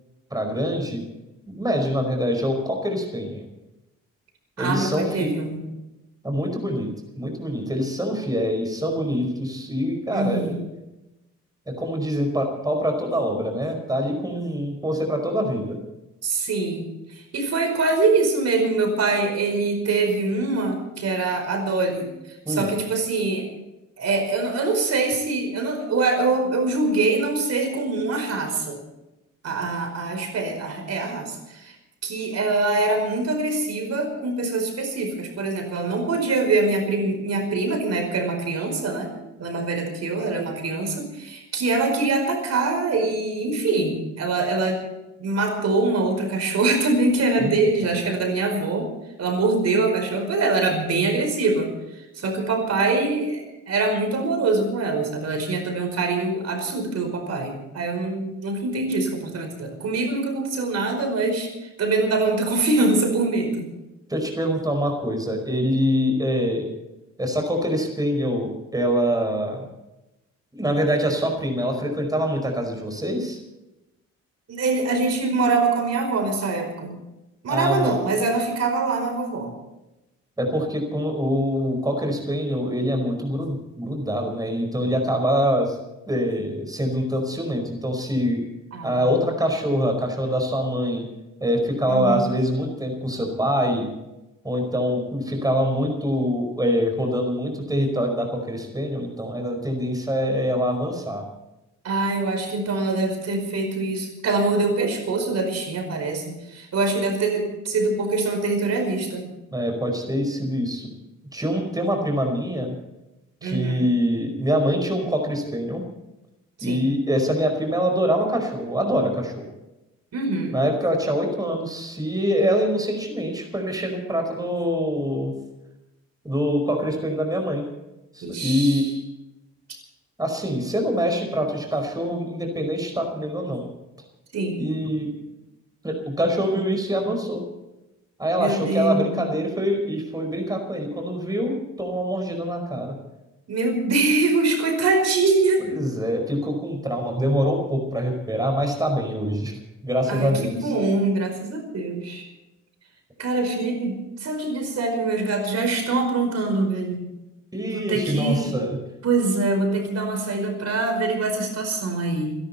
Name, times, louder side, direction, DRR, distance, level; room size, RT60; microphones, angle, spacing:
voice 1, 0.3-1.0 1.5-3.4 4.6-5.3 6.2-6.9 7.2-10.6 11.7-15.8 22.4-22.7 47.4-47.6 64.1-66.7 67.2-69.7 70.5-73.4 77.5-78.0 80.4-85.8 86.1-88.4 88.8-91.1 91.4-93.9 94.4-101.3 109.5-110.9 111.3-112.8 113.4-115.9 116.6-119.4 120.5-125.3 126.2-127.6 128.1-128.9 130.2-133.7 134.6-135.1 135.8-137.4 138.2-143.0 145.6-150.7 157.5-158.8, equal, 10° right, 3 dB, 5.0 m, -24 dB
voice 2, 4.6-5.7 10.1-10.5 16.2-23.5 24.0-28.8 29.4-31.8 32.0-39.1 39.4-44.8 45.2-48.9 49.2-63.7 74.5-77.0 77.4-79.5 88.7-89.3 91.9-92.3 101.8-109.3 113.4-113.9 116.6-116.9 120.1-120.6 128.2-128.9 134.3-134.6 138.4-139.2 143.5-145.7 150.1-152.3 153.2-157.1 157.6-158.5 159.0-162.3, right 3 dB, 55° right, 4 dB, 5.1 m, -24 dB
28.5 x 11.5 x 4.4 m, 0.96 s
cardioid pair, 90°, 30 cm